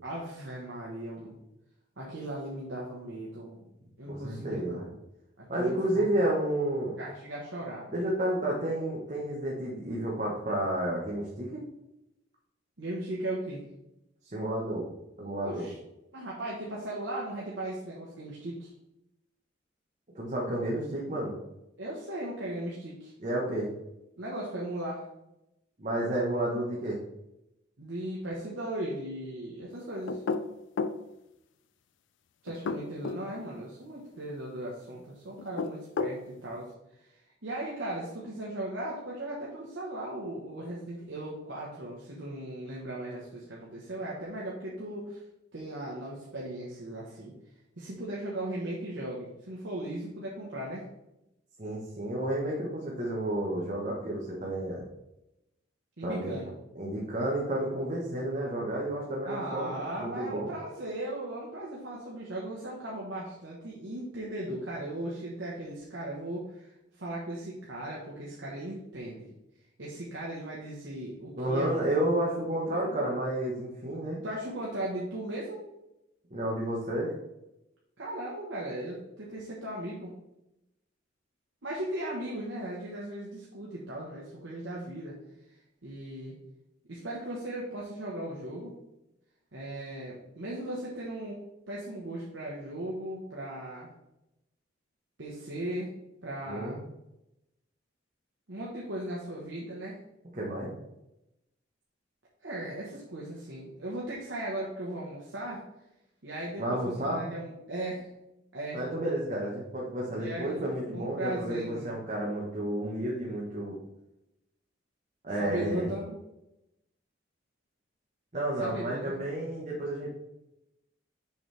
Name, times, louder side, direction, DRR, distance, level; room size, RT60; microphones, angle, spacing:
voice 1, 0.0-1.4 2.0-3.7 4.0-4.9 5.4-6.1 7.0-7.9 12.8-13.6 15.4-15.8 16.1-18.7 21.8-23.1 24.2-25.1 27.8-30.2 32.4-36.7 37.0-45.2 45.5-47.3 47.8-50.8 56.0-56.5 59.2-69.3 69.8-71.8 74.2-75.6 78.0-80.1 81.6-85.2 85.8-86.3 86.9-88.7 89.5-93.9 95.2-95.9 96.2-96.8 98.5-100.0 102.4-105.6 106.2-108.1 108.5-108.8 110.1-111.9 115.4-116.1 118.6-119.2, right 1 dB, 75° right, -5 dB, 1.3 m, -37 dB
voice 2, 4.1-4.8 5.5-6.9 7.9-11.6 14.2-14.8 15.2-15.7 20.1-21.3 23.2-23.7 25.8-27.0 51.6-54.9 56.0-56.3 56.7-60.5 71.4-74.2 76.3-77.1 96.5-96.8 100.3-100.7 106.6-107.2 108.7-113.8 115.2-115.9 118.3-120.1, right 1 dB, 40° right, -4 dB, 1.3 m, -31 dB
sound 1, 30.1-31.0 32.5-33.2 35.4-36.2, left 4 dB, 75° left, 0.4 m, -32 dB
6.9 x 5.3 x 3.4 m, 0.88 s
head